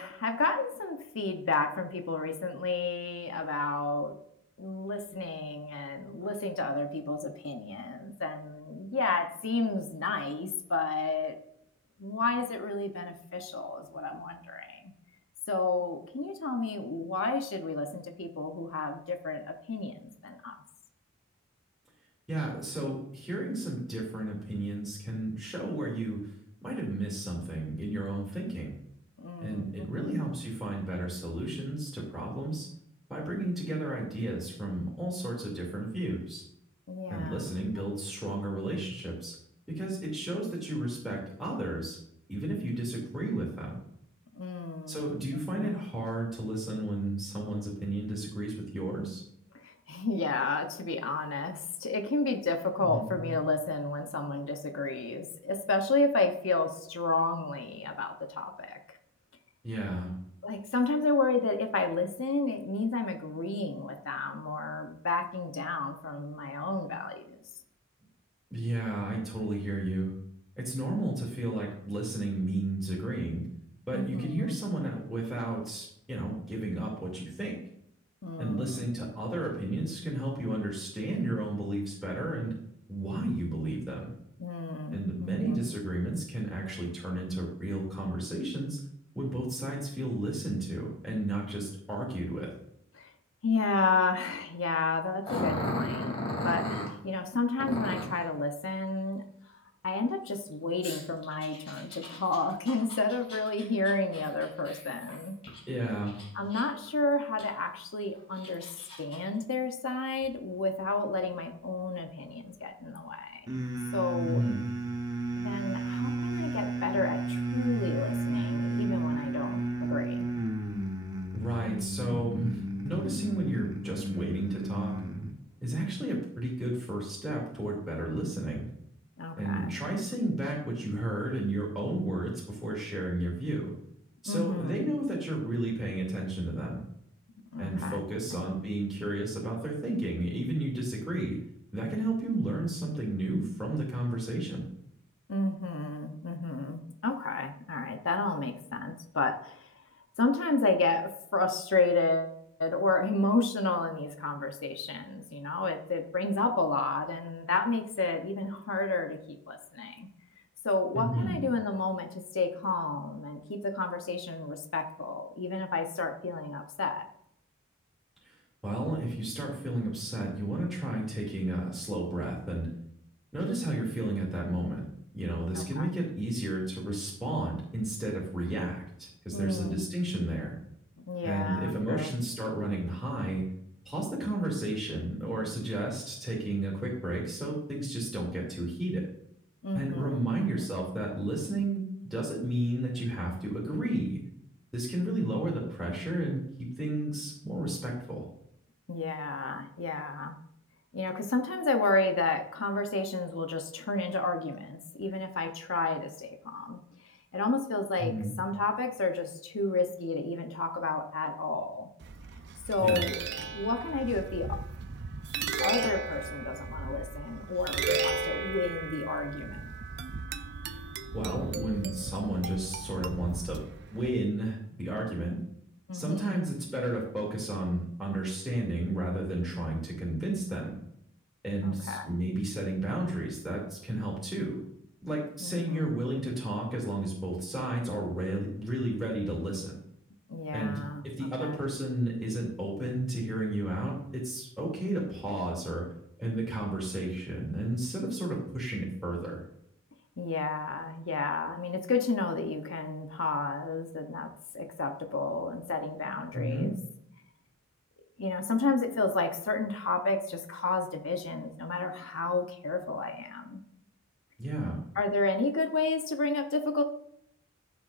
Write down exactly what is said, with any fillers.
I've gotten some feedback from people recently about listening and listening to other people's opinions. And yeah, it seems nice, but why is it really beneficial is what I'm wondering. So can you tell me, why should we listen to people who have different opinions than us? Yeah, so hearing some different opinions can show where you might have missed something in your own thinking. And it really Mm-hmm. helps you find better solutions to problems by bringing together ideas from all sorts of different views. And Yeah. listening builds stronger relationships because it shows that you respect others, even if you disagree with them. So, do you find it Mm-hmm. hard to listen when someone's opinion disagrees with yours? Yeah, to be honest, it can be difficult for me to listen when someone disagrees, especially if I feel strongly about the topic. Yeah. Like sometimes I worry that if I listen, it means I'm agreeing with them or backing down from my own values. Yeah, I totally hear you. It's normal to feel like listening means agreeing, but you can hear Hmm. someone out without, you know, giving up what you think. And listening to other opinions can help you understand your own beliefs better and why you believe them. And many Mm-hmm. disagreements can actually turn into real conversations when both sides feel listened to and not just argued with. Yeah, yeah, that's a good point. But, you know, sometimes when I try to listen, I end up just waiting for my turn to talk instead of really hearing the other person. Yeah. I'm not sure how to actually understand their side without letting my own opinions get in the way. So then how can I get better at truly listening even when I don't agree? Right. So noticing when you're just waiting to talk is actually a pretty good first step toward better listening. And Okay. try saying back what you heard in your own words before sharing your view. So they know Mm-hmm. that you're really paying attention to them, and Okay. focus on being curious about their thinking, even you disagree. That can help you learn something new from the conversation. Mm-hmm. Mm-hmm. Okay. All right. That all makes sense. But sometimes I get frustrated or emotional in these conversations. You know, it, it brings up a lot, and that makes it even harder to keep listening. So, what can I do Mhm. in the moment to stay calm and keep the conversation respectful, even if I start feeling upset? Well, if you start feeling upset, you want to try taking a slow breath and notice how you're feeling at that moment. You know, this can Okay. make it easier to respond instead of react, because there's a Mm, distinction there. And if yeah, true. emotions start running high, pause the conversation or suggest taking a quick break so things just don't get too heated. And Mm-hmm. remind Mm-hmm. yourself that listening doesn't mean that you have to agree. This can really lower the pressure and keep things more respectful. Yeah, yeah. You know, because sometimes I worry that conversations will just turn into arguments, even if I try to stay calm. It almost feels like Mhm. some topics are just too risky to even talk about at all. Yeah. So, what can I do if the o- other person doesn't want to listen or wants to win the argument? Well, when someone just sort of wants to win the argument, sometimes Hmm. it's better to focus on understanding rather than trying to convince them. And Okay. maybe setting boundaries that can help too. Like saying you're Hmm. willing to talk as long as both sides are really, really ready to listen. And Yeah. if the other Okay. person isn't open to hearing you out, it's okay to pause or end the conversation instead of sort of pushing it further. Yeah, yeah. I mean, it's good to know that you can pause and that's acceptable and setting boundaries. Hmm. You know, sometimes it feels like certain topics just cause divisions no matter how careful I am. Yeah. Are there any good ways to bring up difficult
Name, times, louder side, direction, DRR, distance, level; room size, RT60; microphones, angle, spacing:
voice 1, 0.0-4.1 4.6-11.4 12.0-14.9 15.5-20.6 29.2-30.2 36.9-37.9 44.3-45.7 49.6-59.0 60.4-67.4 73.9-74.6 78.2-78.9 84.4-85.6 92.9-93.1 93.4-96.2 96.4-99.2 99.8-105.4 106.3-108.7 109.0-113.6 113.9-114.5 115.4-120.3 129.2-129.7 134.3-134.9 137.5-138.0 138.3-138.4 145.3-149.7 150.2-160.1 160.6-167.1 175.5-175.9 179.3-179.9 181.1-182.1 189.6-190.3 198.9-200.4 200.9-206.8 207.3-211.9 212.7-213.2 213.5-214.6 215.6-219.7 225.9-226.4 231.6-232.1 235.4-235.8 240.3-241.0 241.4-241.6 250.2-254.3 254.5-256.7 258.2-263.6 265.0-266.8, left 3 dB, 80° left, 7 dB, 0.9 m, -31 dB
voice 2, 22.3-26.2 26.6-28.7 29.4-32.7 33.1-36.4 37.1-39.3 39.8-42.0 42.3-43.8 44.9-49.2 52.8-53.3 59.6-60.1 68.5-70.1 70.6-73.5 73.9-77.5 78.4-82.5 82.9-84.1 84.9-88.8 89.1-92.5 105.7-106.2 114.2-114.6 121.3-124.9 125.6-128.7 129.4-133.7 134.2-136.8 137.6-141.4 141.7-144.6 160.9-161.4 168.2-168.3 168.6-172.7 173.3-174.8 175.1-180.6 181.2-183.4 183.8-189.0 189.7-194.2 194.7-198.2 208.0-208.4 212.8-213.0 220.6-220.8 221.1-223.6 223.9-225.4 225.9-230.7 231.4-234.6 235.0-239.7 240.5-240.8 241.2-245.9 246.2-249.4 256.3-256.7 264.4-264.8, right 1 dB, ahead, -6 dB, 2.6 m, -33 dB
Growling, 95.2-96.9 97.6-98.2 100.8-105.6 106.1-106.9 107.4-107.5 108.2-109.2, left 1 dB, 30° left, 2.9 m, -36 dB
sound 1, 113.5-125.4, right 2 dB, 20° right, 1.0 m, -33 dB
sound 2, 212.0-224.1, right 4 dB, 60° right, 0.5 m, -36 dB
14.0 x 7.0 x 2.5 m, 0.70 s
head